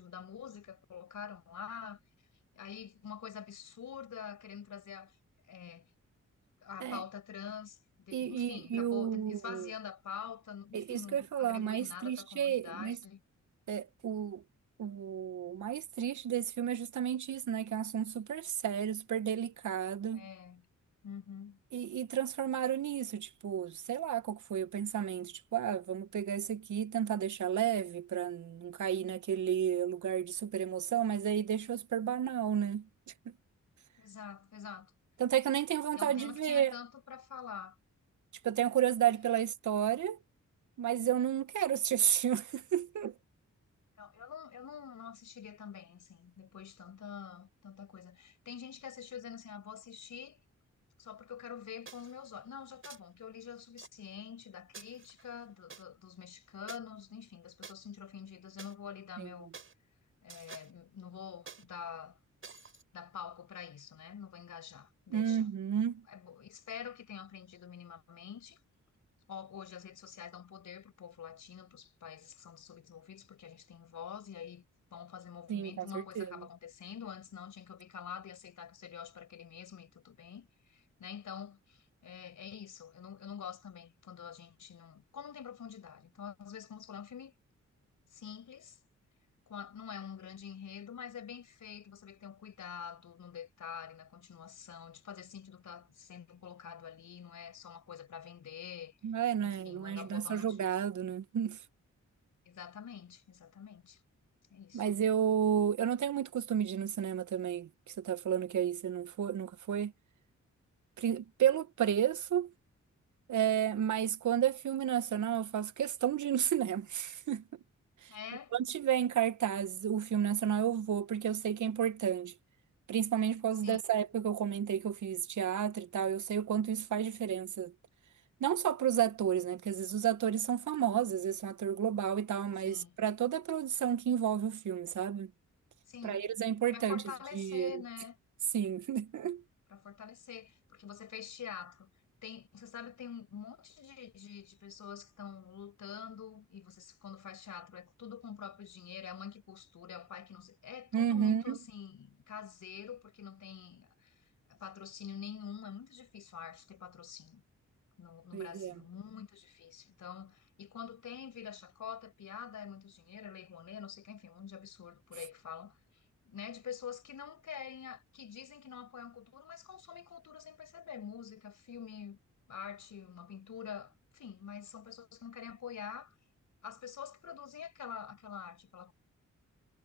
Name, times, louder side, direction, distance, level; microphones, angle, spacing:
voice 1, 0.0-2.0 2.5-5.1 5.5-5.9 6.6-13.2 20.1-20.7 21.0-21.6 34.0-34.9 36.0-37.8 44.0-50.4 51.0-59.5 60.2-62.2 62.9-65.5 66.1-68.6 69.3-74.7 74.9-87.3 88.1-88.8 89.5-98.9 99.4-100.7 102.5-104.0 104.5-105.0 118.1-118.5 123.6-123.8 132.6-132.9 135.9-136.2 136.7-138.2 139.7-141.9 142.2-154.1 154.5-157.4 158.0-165.8 166.2-172.2 172.5-176.1 176.6-178.9, left 8 dB, 85° left, 5.5 m, -46 dB
voice 2, 8.1-9.7 10.7-13.0 13.7-14.4 14.8-20.3 21.7-32.9 35.2-36.7 38.4-40.2 40.8-43.1 59.2-59.3 65.1-66.0 75.5-76.3 99.0-101.6 104.7-109.9 111.0-112.5 113.3-117.4 118.0-118.1 118.5-122.3 122.9-127.7 128.4-135.3 136.0-137.0 137.3-137.8 138.5-139.4 150.9-151.6 158.3-158.7, right 9 dB, 75° right, 1.0 m, -32 dB
sound 1, 51.9-52.2 52.8-53.0 53.8-53.9 54.7-55.8 56.7-56.8 57.6-57.7 58.6-58.7 59.5-59.7 60.3-60.7 61.5-61.6 62.4-62.8, right 5 dB, 45° right, 7.4 m, -50 dB
wide cardioid pair, 160°, 30 cm